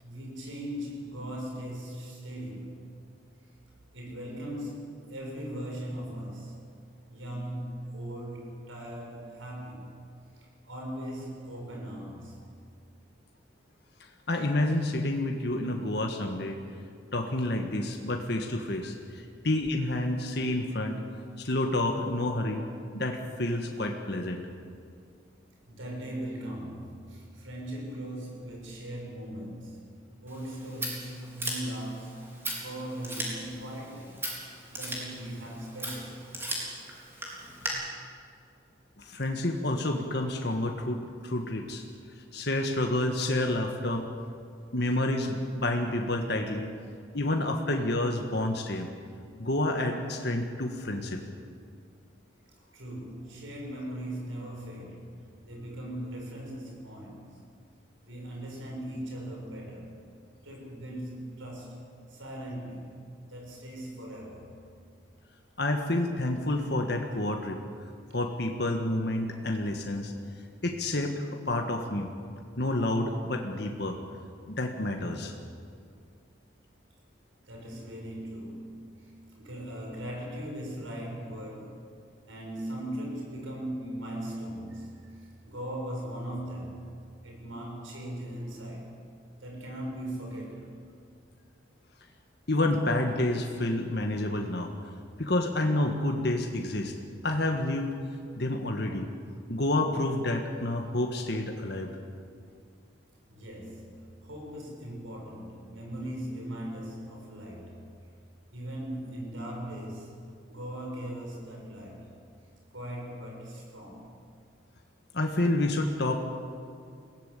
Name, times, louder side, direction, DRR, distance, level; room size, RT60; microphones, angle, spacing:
voice 1, 0.0-2.9 3.9-6.6 7.1-9.9 10.6-12.4 25.7-29.9 30.2-32.3 32.6-34.2 34.7-36.3 52.7-57.4 58.0-60.0 60.4-61.8 62.1-63.0 63.2-64.6 77.5-81.8 82.3-86.9 87.2-88.9 89.4-90.7 103.3-107.8 108.5-110.2 110.5-112.1 112.7-114.2, right 1 dB, 85° right, -1 dB, 6.8 m, -39 dB
voice 2, 14.3-16.6 17.1-21.0 21.4-22.6 22.9-24.4 39.0-41.8 42.3-44.1 44.7-46.7 47.1-48.9 49.4-51.2 65.6-67.6 68.1-70.1 70.6-72.1 72.6-74.0 74.5-75.3 92.5-94.7 95.2-96.9 97.2-98.0 98.4-99.1 99.5-101.9 115.1-116.2, left 1 dB, 55° left, 3 dB, 1.6 m, -29 dB
Scissors, 30.3-37.7, right 1 dB, 10° right, 3.9 m, -38 dB
22.0 x 17.0 x 8.5 m, 2.3 s
head